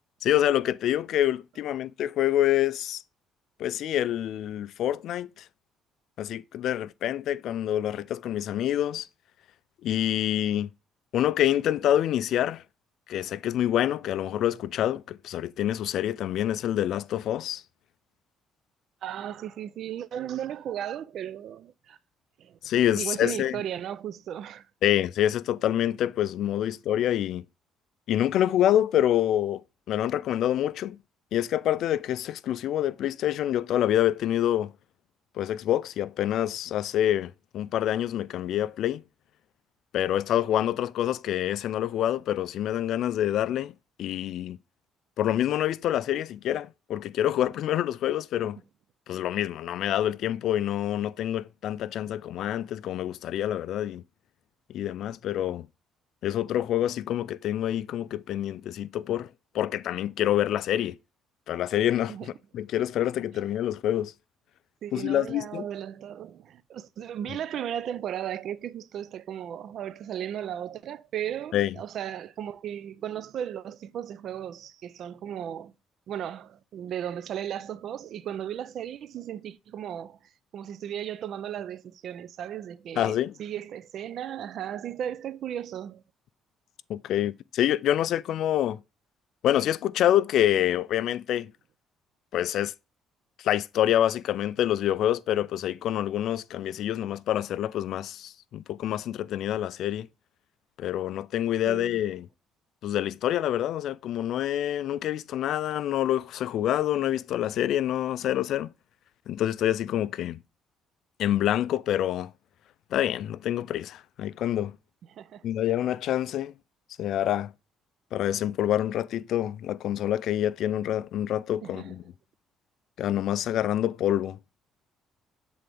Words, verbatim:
Sí, o sea, lo que te digo que últimamente juego es, pues sí, el Fortnite, así de repente cuando lo retas con mis amigos. Y uno que he intentado iniciar, que sé que es muy bueno, que a lo mejor lo he escuchado, que pues ahorita tiene su serie también, es el de Last of Us. Ah, sí, sí, sí. No, no lo he jugado, pero Sí, es igual tiene ese. historia, ¿no? Justo. Sí, sí, ese es totalmente pues modo historia y, y nunca lo he jugado, pero me lo han recomendado mucho. Y es que aparte de que es exclusivo de PlayStation, yo toda la vida había tenido pues Xbox y apenas hace un par de años me cambié a Play. Pero he estado jugando otras cosas que ese no lo he jugado, pero sí me dan ganas de darle. Y por lo mismo no he visto la serie siquiera, porque quiero jugar primero los juegos, pero pues lo mismo, no me he dado el tiempo y no, no tengo tanta chance como antes, como me gustaría, la verdad, y, y demás, pero es otro juego así como que tengo ahí como que pendientecito por, porque también quiero ver la serie. Pero la serie no, me quiero esperar hasta que termine los juegos. ¿Tú Sí, sí la no, has ya visto? adelantado. O sea, vi la primera temporada, creo que justo está como ahorita saliendo la otra, pero, Sí, o sea, como que conozco los tipos de juegos que son como, bueno, de donde sale Last of Us, y cuando vi la serie sí sentí como, como si estuviera yo tomando las decisiones, ¿sabes? De ah, que sí. sigue esta escena, ajá, sí está, está curioso. Ok, sí, yo, yo no sé cómo, bueno, sí he escuchado que obviamente pues es la historia básicamente de los videojuegos, pero pues ahí con algunos cambiecillos nomás para hacerla pues más, un poco más entretenida la serie, pero no tengo idea Sí. de, pues de la historia, la verdad, o sea, como no he, nunca he visto nada, no lo he jugado, no he visto la serie, no, cero, cero, entonces estoy así como que en blanco, pero está bien, no tengo prisa, ahí cuando, cuando haya una chance se hará para desempolvar un ratito la consola que ahí ya tiene un, ra- un rato con, ya nomás agarrando polvo.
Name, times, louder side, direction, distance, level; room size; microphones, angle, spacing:
voice 1, 0.2-3.0 3.6-5.4 6.2-9.1 9.8-10.7 11.1-12.6 13.1-17.6 22.6-23.6 24.8-27.4 28.1-29.6 29.9-31.0 31.3-34.7 35.4-39.0 39.9-43.7 44.0-44.6 45.2-48.6 49.1-54.0 54.7-55.7 56.2-59.3 59.5-61.0 61.5-62.1 62.5-64.1 64.9-65.6 71.5-71.7 83.0-83.3 86.9-88.8 89.4-91.5 92.3-92.7 93.4-100.1 100.8-102.3 102.8-108.7 109.3-110.4 111.2-112.3 112.9-114.7 115.4-116.5 117.0-117.5 118.1-122.0 123.0-124.4, left 12 dB, 70° left, 0.3 m, -26 dB
voice 2, 19.0-22.0 22.4-24.7 62.1-62.3 64.8-75.7 76.1-80.2 80.5-86.0 101.7-102.0 115.1-115.5 121.6-121.9, right 10 dB, 60° right, 0.4 m, -36 dB
7.5 x 3.9 x 3.3 m
cardioid pair, 100°, 0 cm